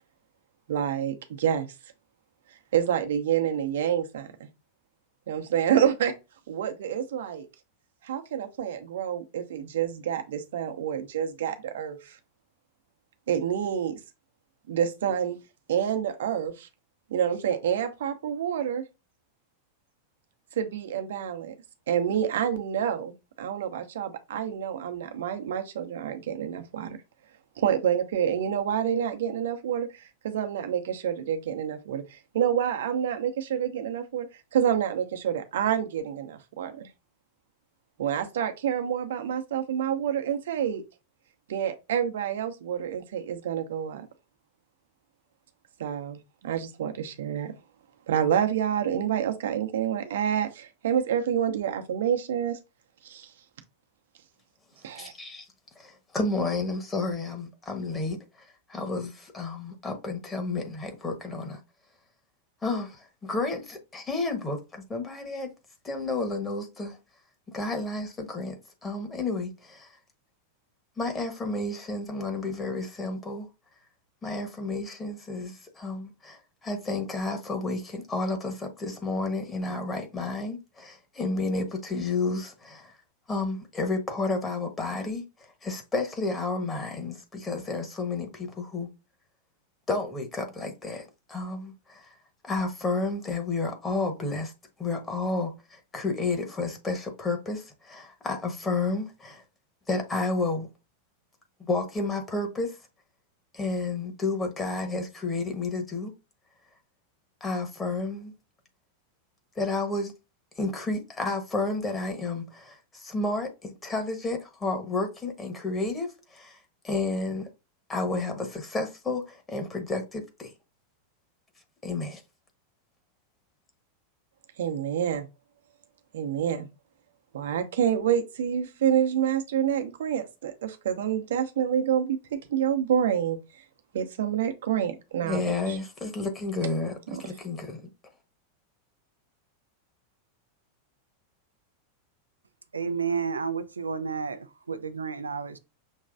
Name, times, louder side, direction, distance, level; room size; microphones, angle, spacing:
voice 1, 0.7-1.7 2.7-4.5 5.3-6.1 6.5-7.5 8.0-12.2 13.3-13.9 14.7-15.4 15.7-16.7 17.1-18.8 20.6-21.5 21.9-23.1 23.4-27.0 27.6-34.3 34.5-36.9 38.0-40.8 41.5-44.1 45.8-47.5 48.1-52.6 53.0-53.3 54.8-55.1 124.6-125.3 126.1-126.7 127.3-133.4 133.9-135.8 137.1-137.2, right 9 dB, 60° right, 0.9 m, -28 dB
voice 2, 55.0-55.4 55.8-58.2 58.7-61.6 62.6-65.5 65.8-67.0 67.5-68.6 68.8-69.9 71.0-73.5 74.2-82.9 83.3-88.9 89.9-91.0 91.3-92.1 92.4-94.5 94.8-99.4 99.9-100.7 101.6-102.8 103.5-106.1 107.4-108.3 109.5-110.1 110.6-117.5 117.9-120.5 121.8-122.2 135.2-137.8, left 3 dB, 15° left, 1.2 m, -31 dB
voice 3, 142.7-145.6, right 5 dB, 75° right, 0.5 m, -31 dB
6.3 x 3.1 x 2.6 m
figure-of-eight pair, 90°, 0 cm